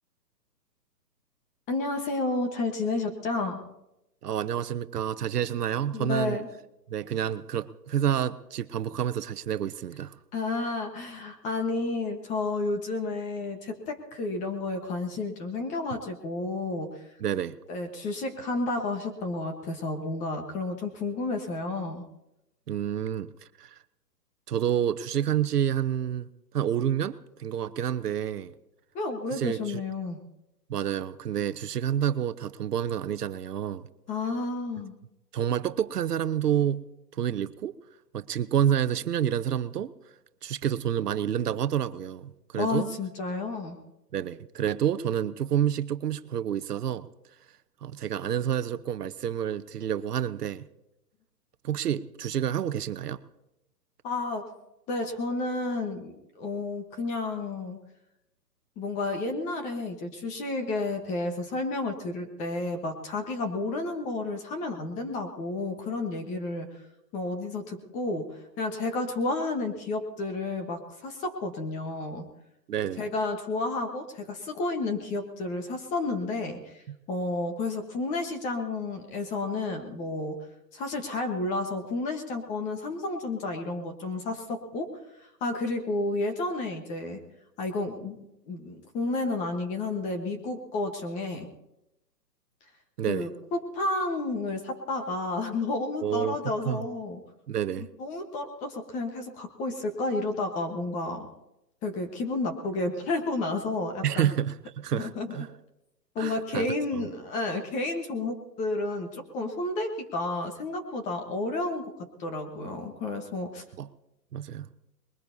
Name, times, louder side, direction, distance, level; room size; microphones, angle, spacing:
voice 1, 1.7-3.6 5.9-6.5 10.3-17.0 17.7-22.1 28.9-30.2 34.1-34.9 42.6-43.8 54.0-54.5 54.9-57.8 58.8-66.7 67.1-72.3 73.0-76.7 77.1-80.4 80.7-84.9 85.4-87.2 87.6-88.2 88.5-91.5 93.1-97.2 97.8-101.3 101.8-104.3 104.9-105.4 106.1-113.6, left 2 dB, 15° left, 1.2 m, -31 dB
voice 2, 4.2-6.4 6.9-10.1 17.2-17.6 22.7-23.3 23.6-23.7 24.5-26.3 26.5-28.5 29.3-29.8 30.7-33.8 35.3-36.8 37.1-37.7 38.1-39.9 40.4-42.9 44.1-47.1 47.8-50.7 51.6-53.2 72.7-73.0 76.9-77.0 93.0-93.3 96.0-96.8 97.5-97.9 104.0-105.5 106.2-106.7 106.9-107.0 113.8-113.9 114.3-114.7, right 10 dB, 70° right, 1.0 m, -29 dB
24.5 x 21.5 x 2.8 m
hypercardioid pair, 155°, 49 cm